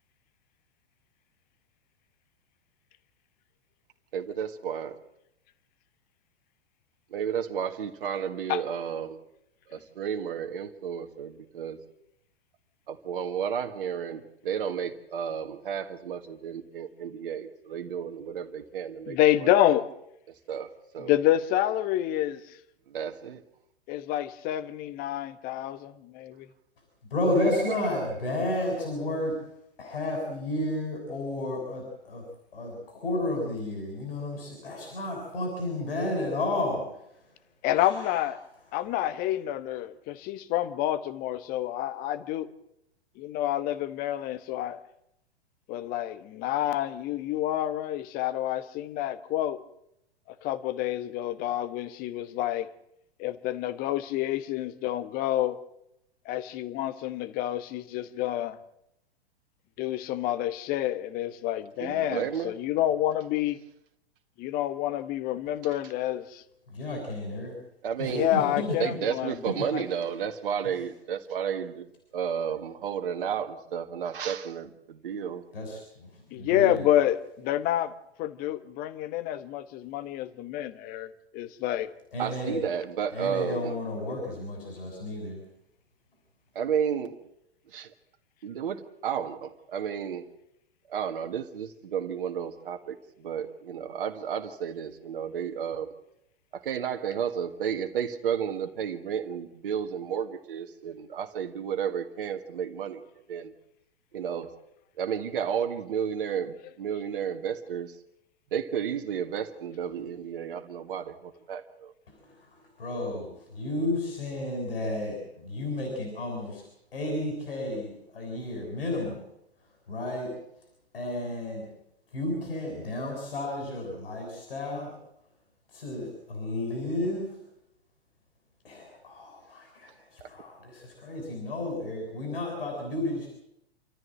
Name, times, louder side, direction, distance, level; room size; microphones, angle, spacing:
voice 1, 4.1-4.9 7.1-9.2 9.7-11.8 12.9-19.5 20.5-21.1 22.9-23.4 27.6-27.7 61.8-62.5 67.8-68.3 68.8-71.9 72.1-75.4 82.2-83.8 86.5-87.2 87.7-87.9 88.4-90.3 90.9-95.9 96.5-103.5 104.1-104.5 105.0-108.0 108.5-111.9 130.2-130.3, right 8 dB, 55° right, 1.8 m, -32 dB
voice 2, 19.1-19.9 21.0-22.6 23.9-26.5 37.6-38.4 38.7-42.5 43.2-44.8 45.7-49.6 50.4-52.7 53.2-55.6 56.2-58.6 59.8-63.6 64.4-66.4 68.1-69.4 69.7-69.8 76.3-77.9 78.2-81.9, left 13 dB, 30° left, 1.2 m, -28 dB
voice 3, 27.1-29.4 29.8-32.3 32.5-37.3 37.7-38.2 66.7-67.6 68.0-68.8 69.5-69.6 70.6-70.8 75.5-76.9 82.1-82.6 83.1-85.5 112.1-116.7 116.9-119.2 119.9-120.4 120.9-121.7 122.1-125.0 125.7-127.4 128.6-133.3, left 1 dB, 65° left, 7.3 m, -32 dB
28.5 x 14.0 x 7.7 m
figure-of-eight pair, 105°, 32 cm